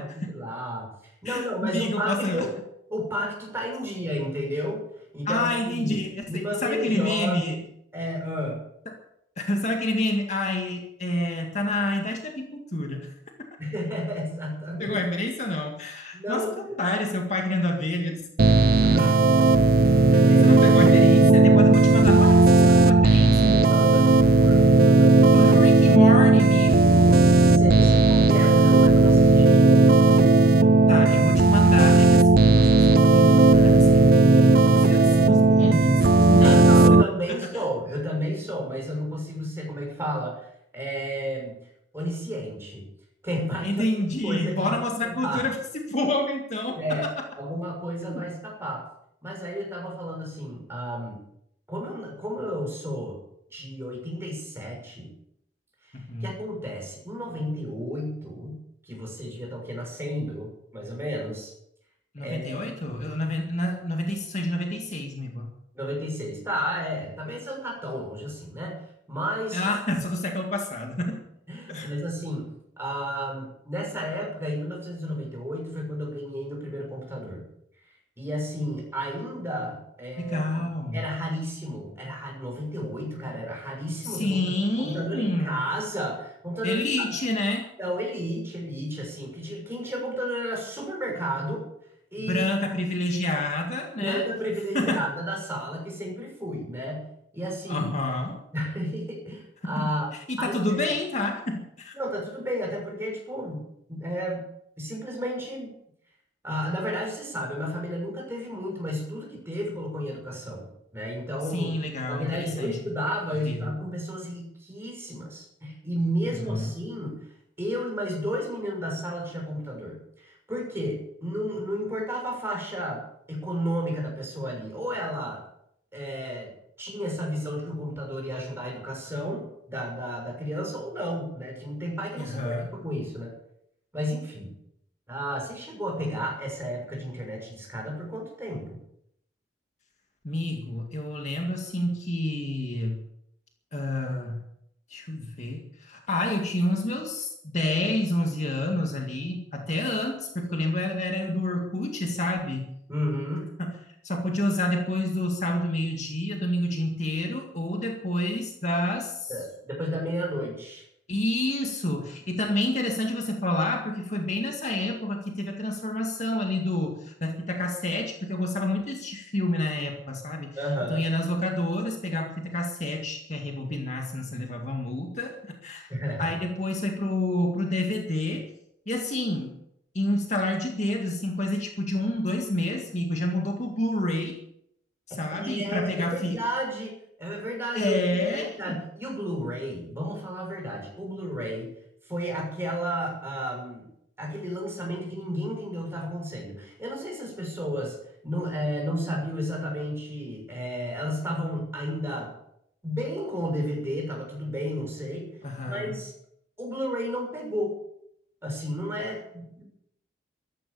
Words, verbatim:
Lá. Não, não, mas o pacto, o pacto tá em dia, entendeu? Então, ah, entendi. Sabe aquele meme? É, uh. Sabe aquele meme? Ai, é, tá na idade da apicultura. Exatamente. Pegou a referência ou não? não? Nossa, cantar, seu pai criando abelhas. Você não pegou a referência? Depois eu vou te mandar mais. Rick and Morty, amigo. Tá, eu vou te mandar, né? Eu também sou, eu também sou, mas eu não consigo ser, como é que fala? É... onisciente. Tem mais Entendi. Bora mostrar a cultura pra esse povo, então. É, alguma coisa vai escapar. Mas aí eu tava falando assim, um, como, eu, como eu sou de oitenta e sete, o uhum. que acontece? Em noventa e oito, que você devia estar o quê? Nascendo, mais ou menos. noventa e oito? É, eu, na, na, noventa, sou de noventa e seis, meu. noventa e seis, tá, é. Também você não tá tão longe assim, né? Mas... Ah, sou do século passado. Mas assim... Uh, nessa época, em mil novecentos e noventa e oito, foi quando eu ganhei meu primeiro computador. E assim, ainda é, era raríssimo. Era noventa e oito, cara, era raríssimo. Sim. Computador em casa. Computador elite, em... né? Não, elite, elite, assim. Quem tinha computador era supermercado. E... branca privilegiada, né? Branca privilegiada da sala, que sempre fui, né? E assim... Uh-huh. uh, e tá tudo bem, tá? Não, tá tudo bem, até porque, tipo, é, simplesmente, ah, na verdade, você sabe, a minha família nunca teve muito, mas tudo que teve colocou em educação, né? Então, sim, legal, na verdade, eu estudava, eu estudava com pessoas riquíssimas, e mesmo uhum. assim, eu e mais dois meninos da sala tinham computador. Por quê? Não, não importava a faixa econômica da pessoa ali, ou ela é, tinha essa visão de que o computador ia ajudar a educação, Da, da, da criança ou não, né? Tem pai que não se preocupa com isso, né? Mas enfim, ah, você chegou a pegar essa época de internet de escada por quanto tempo? Amigo, eu lembro assim que... Uh, deixa eu ver... Ah, eu tinha uns meus dez, onze anos ali, até antes, porque eu lembro era, era do Orkut, sabe? Uhum. Só podia usar depois do sábado meio-dia, domingo o dia inteiro, ou depois das... Depois da meia-noite. Isso! E também interessante você falar, porque foi bem nessa época que teve a transformação ali do, da fita cassete, porque eu gostava muito desse filme na época, sabe? Uhum. Então ia nas locadoras, pegava a fita cassete, que é rebobinar, senão você levava multa. Aí depois foi pro, pro D V D. E assim... em um instalar de dedos, assim, coisa tipo de um, dois meses, amigo, já mudou pro Blu-ray, sabe? É, pra pegar fita. É verdade, é verdade. É. é e o Blu-ray, vamos falar a verdade, o Blu-ray foi aquela, um, aquele lançamento que ninguém entendeu o que estava acontecendo. Eu não sei se as pessoas não, é, não sabiam exatamente, é, elas estavam ainda bem com o D V D, tava tudo bem, não sei, uhum. mas o Blu-ray não pegou, assim, não é...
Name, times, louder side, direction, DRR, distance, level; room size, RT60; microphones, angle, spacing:
voice 1, 0.0-2.5 2.9-4.8 5.1-6.0 6.3-7.6 7.9-8.6 13.6-15.0 16.1-16.8 18.7-19.1 20.1-20.7 23.5-25.5 27.4-29.7 36.4-40.5 40.7-41.7 41.9-42.9 43.2-43.8 44.2-45.4 46.8-47.1 47.4-48.9 49.2-51.2 51.7-53.2 53.5-55.1 55.8-61.5 62.2-62.6 65.7-68.8 69.1-69.7 71.5-72.5 72.8-77.4 77.8-80.7 80.9-84.4 84.8-87.2 87.8-91.6 92.1-92.5 94.0-97.1 97.3-97.9 98.5-100.8 101.9-103.6 103.9-104.4 104.8-105.7 106.4-110.6 110.9-111.8 112.1-117.2 117.6-123.0 123.3-125.4 125.9-126.5 126.8-133.3 133.9-134.5 135.1-138.8 152.9-153.5 159.3-160.8 170.5-171.0 175.9-176.3 185.1-186.9 187.2-191.7 192.1-193.9 194.2-198.0 198.2-202.3 202.8-205.3 205.6-206.1 206.6-207.7 208.4-209.6, equal, 15° right, 0 dB, 6.8 m, -32 dB
voice 2, 1.2-2.5 5.3-7.6 9.4-13.1 14.8-18.6 20.1-23.6 25.3-27.3 30.6-36.8 37.3-37.4 43.6-45.6 45.9-47.0 48.1-48.2 55.9-56.3 62.1-65.5 69.5-71.2 71.7-71.9 80.2-81.0 84.0-85.6 86.6-87.7 92.2-94.3 94.7-95.0 97.7-98.4 99.6-99.9 100.3-101.9 111.5-112.7 113.4-113.6 116.4-116.7 132.2-132.7 140.2-143.0 143.7-144.4 144.9-152.7 153.6-153.7 154.0-159.3 161.1-170.6 170.9-175.9 176.2-178.4 178.9-179.6 179.9-184.4 185.1-186.4 187.7-188.8 205.4-205.9, left 1 dB, 40° left, 3 dB, 2.0 m, -28 dB
sound 1, 18.4-37.0, right 3 dB, 50° right, 0.6 m, -16 dB
14.5 x 13.5 x 7.0 m, 0.74 s
head